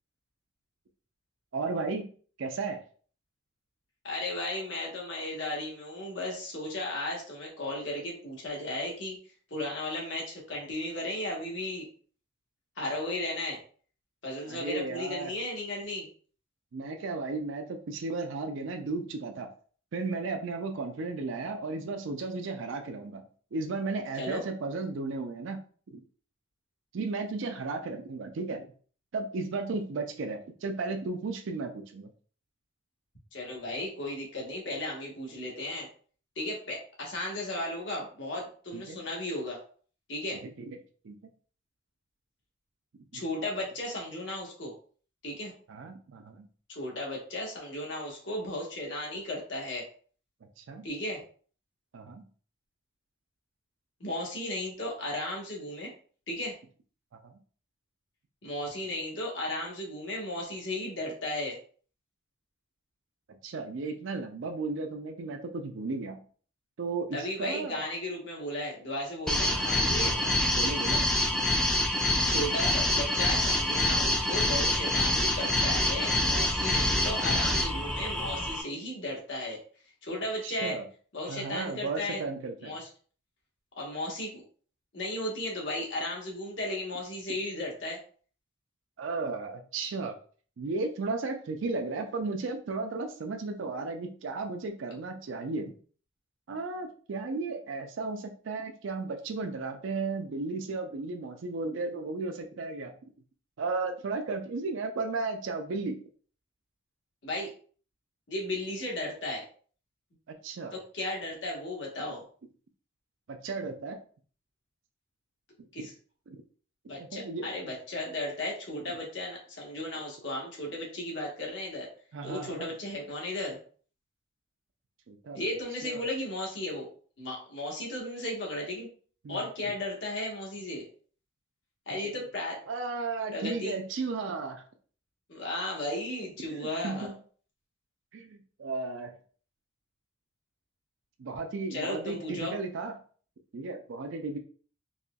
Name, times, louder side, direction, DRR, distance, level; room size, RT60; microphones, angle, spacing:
voice 1, 1.5-2.1 2.4-2.8 14.5-15.3 16.7-19.5 19.9-23.2 23.5-25.6 25.9-26.0 26.9-28.6 29.1-32.1 38.7-39.0 40.6-40.8 41.0-41.2 43.1-43.2 45.7-46.5 50.6-50.9 51.9-52.2 57.2-57.4 63.4-66.2 66.8-67.8 69.3-69.6 70.1-71.0 80.4-80.8 81.3-82.7 89.0-90.2 90.6-95.7 96.5-102.9 103.6-106.0 110.3-110.8 113.3-114.0 115.8-115.9 116.3-116.4 117.1-117.5 122.1-122.7 125.1-125.4 125.8-126.0 129.2-129.4 132.0-132.2 132.7-134.6 136.4-137.1 138.1-139.1 141.2-143.0 143.5-144.4, right 3 dB, 80° right, 4 dB, 0.4 m, -34 dB
voice 2, 4.0-9.2 9.5-11.9 12.8-13.6 14.2-16.1 24.2-24.4 33.3-35.9 36.4-39.6 40.1-40.4 43.1-44.7 45.2-45.5 46.7-49.8 50.8-51.2 54.0-55.9 56.3-56.5 58.4-61.6 67.1-70.1 72.3-79.6 80.0-80.8 81.1-82.2 82.6-82.9 83.8-84.4 84.9-88.0 107.2-107.5 108.3-109.4 110.7-112.2 115.7-115.9 116.9-121.9 122.2-123.6 125.3-126.9 127.2-128.9 129.3-130.8 131.9-132.6 133.3-133.8 135.3-137.1 141.7-142.5, left 1 dB, 70° left, -2 dB, 1.2 m, -35 dB
sound 1, 69.3-78.6, left 1 dB, 5° left, 0.4 m, -26 dB
4.1 x 2.9 x 2.3 m, 0.43 s
head